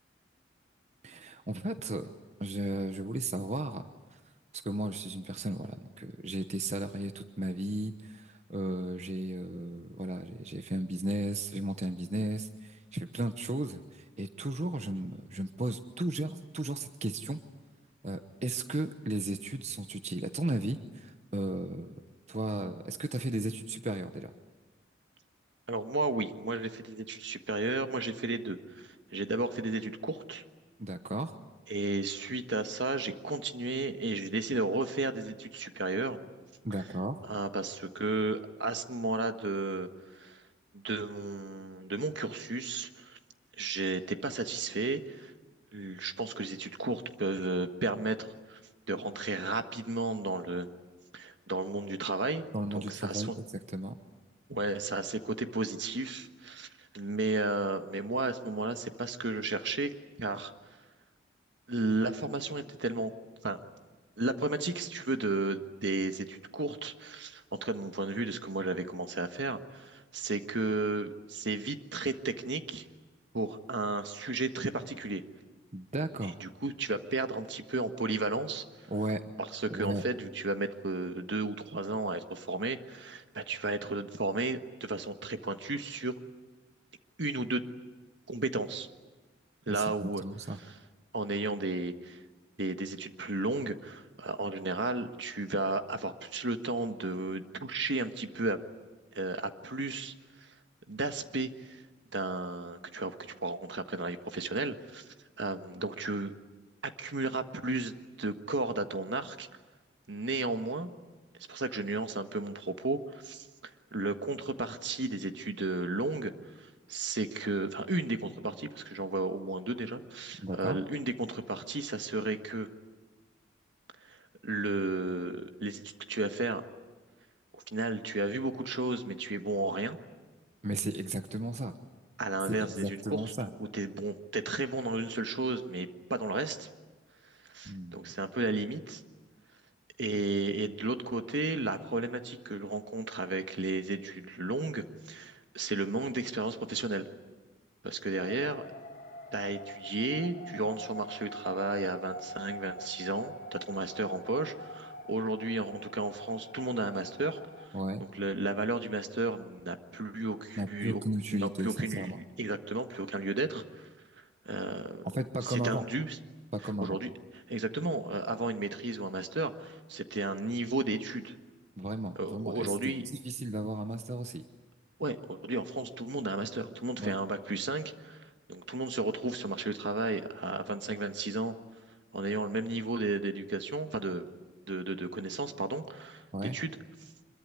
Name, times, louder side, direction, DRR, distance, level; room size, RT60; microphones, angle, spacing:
voice 1, 1.0-2.1 2.4-3.9 4.5-17.4 18.0-21.9 22.3-24.3 30.8-31.3 36.6-37.2 52.5-53.3 53.7-54.0 75.7-76.4 78.9-79.2 79.7-80.0 89.7-90.6 120.4-120.8 130.6-131.8 132.5-133.5 137.6-138.1 157.7-158.1 160.6-162.2 165.1-165.8 166.5-167.0 171.8-174.4 177.0-177.2 186.3-186.6, right 1 dB, 35° right, 9 dB, 1.0 m, -35 dB
voice 2, 25.7-30.4 31.7-36.2 37.3-40.4 40.7-43.2 43.6-45.3 45.7-48.6 48.9-50.7 51.1-52.4 52.7-53.3 54.5-56.7 56.9-59.9 60.2-60.5 61.7-63.1 63.4-63.6 64.2-72.8 73.3-75.2 76.4-78.6 79.4-86.1 87.2-87.6 88.3-88.9 89.7-90.2 91.1-92.2 92.6-98.6 99.1-100.1 100.4-100.5 100.9-101.8 102.1-103.1 103.4-105.0 105.4-106.3 106.8-109.5 110.1-110.9 111.5-113.5 113.9-116.3 116.6-122.7 124.1-124.2 124.4-126.6 127.5-130.0 132.2-133.3 133.7-136.7 137.5-139.0 140.0-147.0 147.8-148.6 149.3-157.7 158.0-161.0 161.3-162.1 162.4-163.9 164.4-165.1 165.5-166.2 166.8-167.1 167.5-171.3 172.2-173.1 175.0-178.2 178.5-181.5 182.1-184.2 184.7-186.7, right 2 dB, 70° right, 8 dB, 1.5 m, -33 dB
sound 1, 148.1-157.7, equal, 45° left, 1.9 m, -44 dB
26.0 x 22.5 x 9.7 m, 1.2 s
head